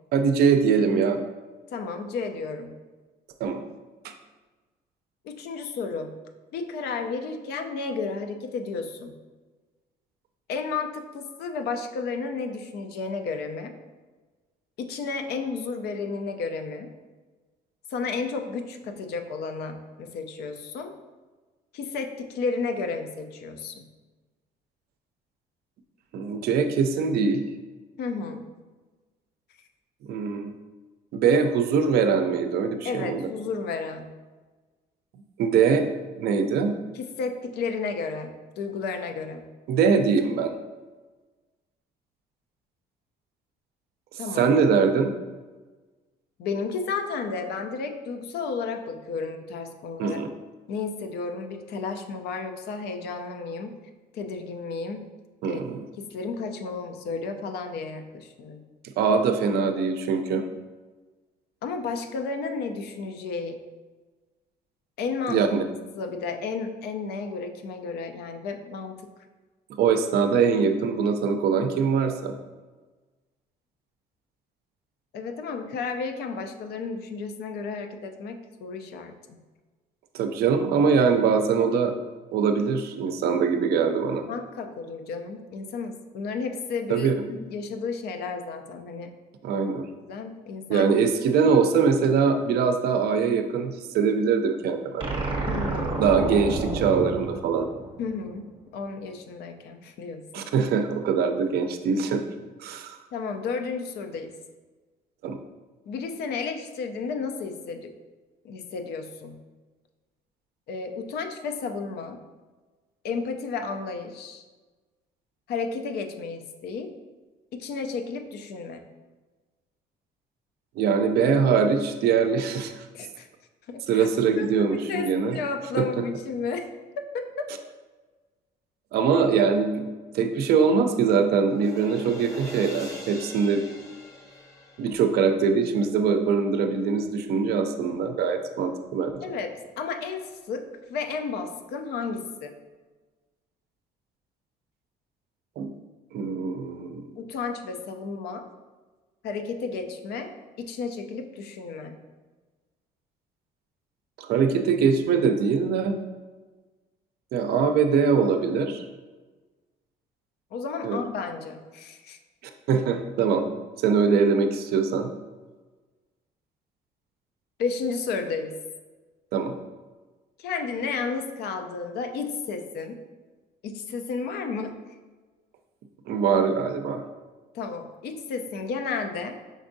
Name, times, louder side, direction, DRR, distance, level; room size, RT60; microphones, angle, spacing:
voice 1, 0.1-1.2 3.4-3.6 4.0-4.1 26.1-27.4 30.1-30.5 31.1-33.3 35.4-35.9 36.1-36.8 39.7-40.5 44.4-45.1 50.0-50.3 55.4-55.8 59.0-60.4 65.3-65.6 69.7-72.3 80.1-81.9 82.3-84.2 86.9-87.1 89.4-89.9 90.7-95.1 96.0-97.7 100.3-102.2 102.6-103.0 105.2-105.4 120.8-122.8 123.9-125.4 125.8-125.9 128.9-129.8 130.1-133.6 134.8-139.2 145.6-145.7 146.1-147.1 154.2-156.0 157.3-158.9 160.8-161.0 162.7-163.5 163.8-165.1 169.3-169.5 176.1-177.0, right 6 dB, 70° right, 7 dB, 0.5 m, -22 dB
voice 2, 1.7-2.7 5.2-6.1 6.5-9.2 10.5-13.8 14.8-16.9 17.9-20.9 21.7-23.8 28.0-28.4 32.8-34.1 36.9-39.5 44.2-44.5 46.4-50.2 50.7-53.8 54.1-55.1 55.4-55.6 56.0-58.6 61.6-63.6 65.0-65.4 66.0-69.0 75.1-79.1 84.2-89.1 90.1-91.0 95.5-96.1 98.0-100.5 103.1-104.4 105.9-107.9 108.4-109.4 110.7-112.2 113.0-114.4 115.5-116.9 117.5-118.9 122.9-123.3 123.7-124.1 124.4-127.5 139.2-142.5 147.2-148.5 149.2-152.0 160.5-162.2 167.6-168.6 170.4-173.0 173.6-174.8 177.5-179.4, left 4 dB, 70° left, 7 dB, 0.5 m, -32 dB
sound 1, 95.0-98.3, right 3 dB, 30° right, 0.7 m, -30 dB
sound 2, 130.0-136.4, left 1 dB, 20° left, 0.7 m, -44 dB
5.2 x 3.5 x 2.6 m, 1.3 s
cardioid pair, 110°, 17 cm